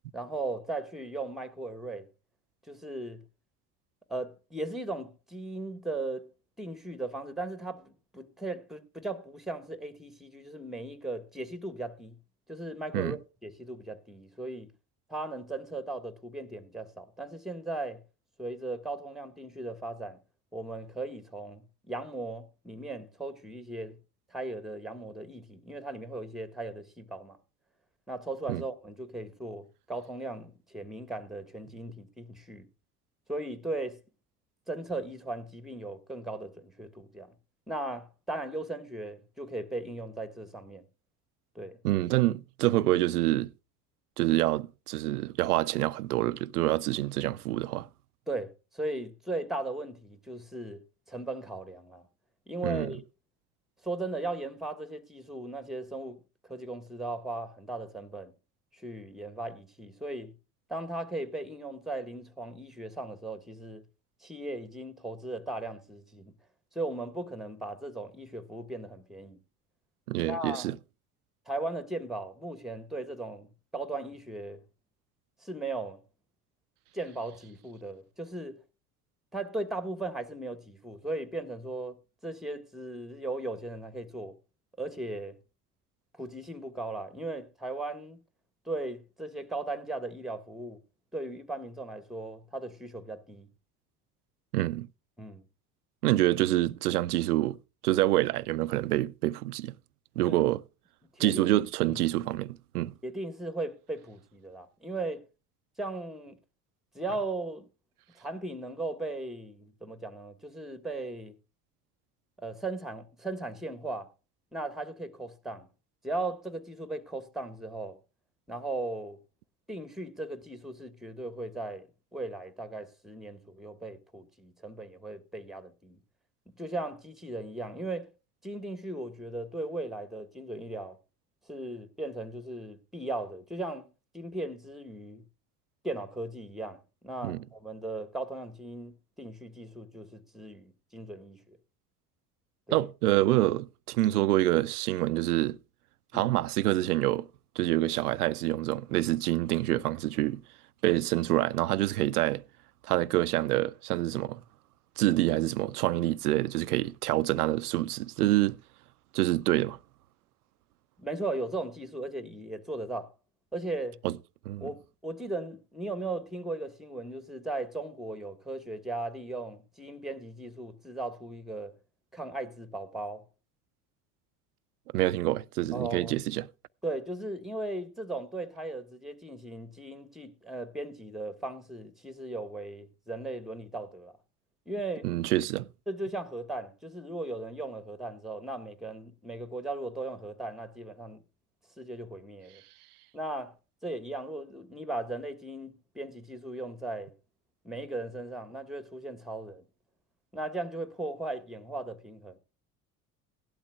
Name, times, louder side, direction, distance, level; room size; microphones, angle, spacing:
voice 1, 0.1-2.1 2.7-3.2 4.1-6.3 6.6-12.2 12.5-14.7 15.1-18.0 18.4-20.2 20.5-24.0 24.3-27.4 28.1-32.7 33.3-34.0 34.7-37.4 37.7-40.8 41.5-41.8 48.3-50.8 51.1-52.1 52.5-53.0 53.8-58.3 58.7-60.3 60.7-63.8 64.2-66.3 66.7-69.4 70.2-70.7 71.5-73.5 73.7-74.6 75.4-76.0 76.9-78.6 79.3-84.3 84.8-85.4 86.2-88.2 88.6-90.8 91.1-93.5 95.2-95.4 100.2-100.4 101.1-102.0 103.0-105.2 105.8-106.4 106.9-107.7 108.1-111.4 112.4-114.1 114.5-115.7 116.0-118.0 118.5-119.2 119.7-126.0 126.6-128.1 128.4-131.0 131.5-133.9 134.1-135.2 135.8-141.6 142.7-142.9 146.1-146.3 161.0-163.1 163.5-164.0 164.6-171.7 172.1-173.2 175.7-176.2 176.8-184.1 184.6-185.1 185.9-191.2 191.8-192.6 193.1-193.5 193.8-197.1 197.6-199.6 200.3-202.4, right 2 dB, ahead, 1.5 m, -37 dB
voice 2, 41.8-43.5 44.2-47.9 52.6-52.9 70.1-70.7 94.5-94.9 96.0-97.6 97.8-99.7 100.2-100.6 101.2-102.9 137.2-137.4 142.7-145.6 146.1-147.3 147.6-150.4 150.8-152.4 152.8-154.4 155.0-158.6 159.1-159.8 164.0-164.1 164.5-164.7 174.9-176.5 185.0-185.7, right 16 dB, 80° right, 0.5 m, -27 dB
17.5 x 12.0 x 2.3 m
hypercardioid pair, 65°, 45 cm